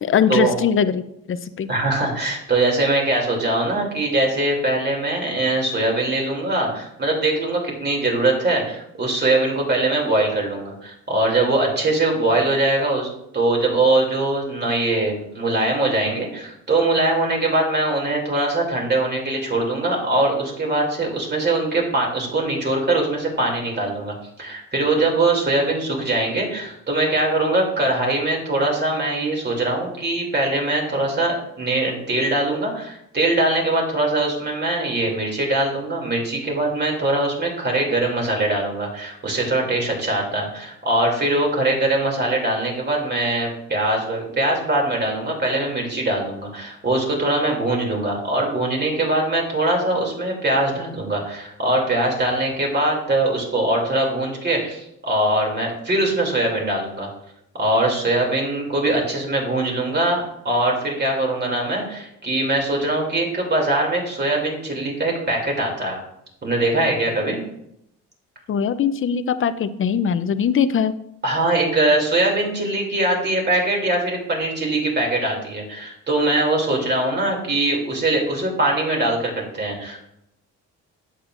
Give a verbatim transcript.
तो इंटरेस्टिंग लग रही रेसिपी। तो जैसे मैं क्या सोचा हूँ ना कि जैसे पहले मैं अ, सोयाबीन ले लूंगा। मतलब देख लूंगा कितनी ज़रूरत है। उस सोयाबीन को पहले मैं बॉईल कर लूंगा। और जब वो अच्छे से बॉईल हो जाएगा उस तो जब और जो ना ये मुलायम हो जाएंगे। तो मुलायम होने के बाद मैं उन्हें थोड़ा सा ठंडे होने के लिए छोड़ दूंगा और उसके बाद से उसमें से उनके पा उसको निचोड़ कर उसमें से पानी निकाल दूंगा। फिर वो जब वो सोयाबीन सूख जाएंगे तो मैं क्या करूँगा कढ़ाई में थोड़ा सा मैं ये सोच रहा हूँ कि पहले मैं थोड़ा सा ने तेल डालूंगा। तेल डालने के बाद थोड़ा सा उसमें मैं ये मिर्ची डाल दूंगा। मिर्ची के बाद मैं थोड़ा उसमें खड़े गरम मसाले डालूंगा। उससे थोड़ा टेस्ट अच्छा आता है। और फिर वो खड़े गरम मसाले डालने के बाद मैं प्याज प्याज बाद में डालूंगा पहले मैं मिर्ची डाल दूंगा। वो उसको थोड़ा मैं भूंज लूंगा और भूंजने के बाद मैं थोड़ा सा उसमें प्याज डाल दूंगा। और प्याज डालने के बाद उसको और थोड़ा भूंज के और मैं फिर उसमें सोयाबीन डालूंगा। और सोयाबीन को भी अच्छे से मैं भूंज लूंगा। और फिर क्या करूंगा ना मैं कि मैं सोच रहा हूँ कि एक बाजार में एक सोयाबीन चिल्ली का एक पैकेट आता है। तुमने देखा है क्या कभी? सोयाबीन चिल्ली का पैकेट नहीं, मैंने तो नहीं देखा है। हाँ एक अ, सोयाबीन चिल्ली की आती है पैकेट या फिर एक पनीर चिल्ली की पैकेट आती है। तो मैं वो सोच रहा हूँ ना कि उसे उसे पानी में डालकर करते हैं।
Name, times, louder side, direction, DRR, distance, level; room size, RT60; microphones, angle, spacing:
voice 1, 0.0-1.7 68.5-70.9, left 7 dB, 45° left, 13 dB, 0.6 m, -21 dB
voice 2, 1.7-24.1 24.4-57.1 57.6-66.0 66.4-67.4 71.2-80.0, right 2 dB, 35° right, 0 dB, 2.8 m, -22 dB
11.0 x 7.8 x 2.5 m, 0.78 s
cardioid pair, 90°, 30 cm